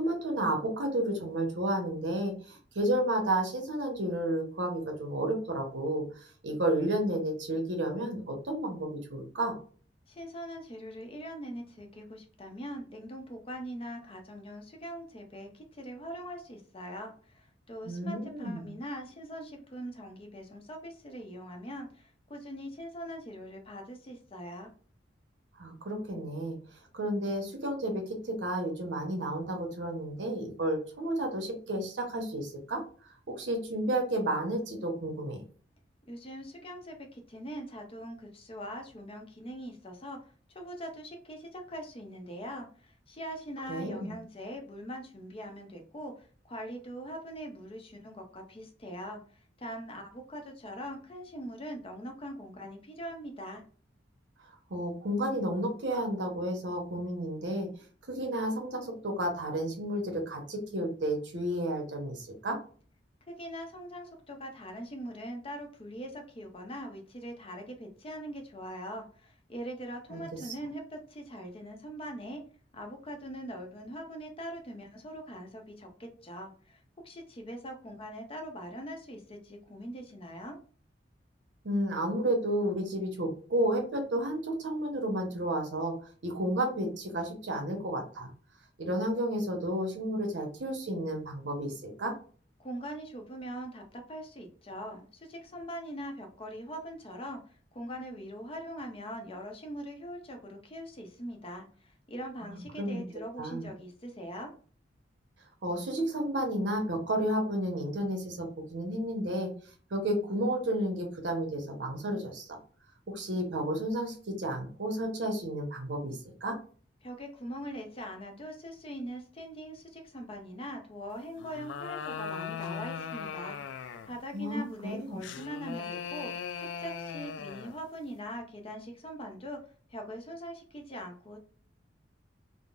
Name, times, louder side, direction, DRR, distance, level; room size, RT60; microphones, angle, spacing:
voice 1, 0.0-6.0 6.4-9.5 17.8-18.7 25.6-26.6 26.9-32.8 33.3-35.4 43.7-44.2 54.7-57.7 58.1-62.6 70.1-70.5 81.6-85.9 86.2-88.3 88.8-92.1 102.4-103.0 103.4-103.7 105.6-109.5 109.9-112.6 113.1-116.6 124.3-125.2, right 1 dB, 80° right, 3 dB, 0.8 m, -32 dB
voice 2, 10.1-24.7 36.1-40.2 40.5-49.2 49.6-53.6 63.3-72.4 72.7-80.6 92.6-97.4 97.7-104.5 117.0-126.3 126.6-129.6 129.9-131.4, equal, 30° left, 3 dB, 0.6 m, -42 dB
sound 1, 121.4-124.2 125.2-127.8, left 7 dB, 85° left, 0.3 m, -39 dB
3.6 x 2.0 x 2.4 m, 0.42 s
head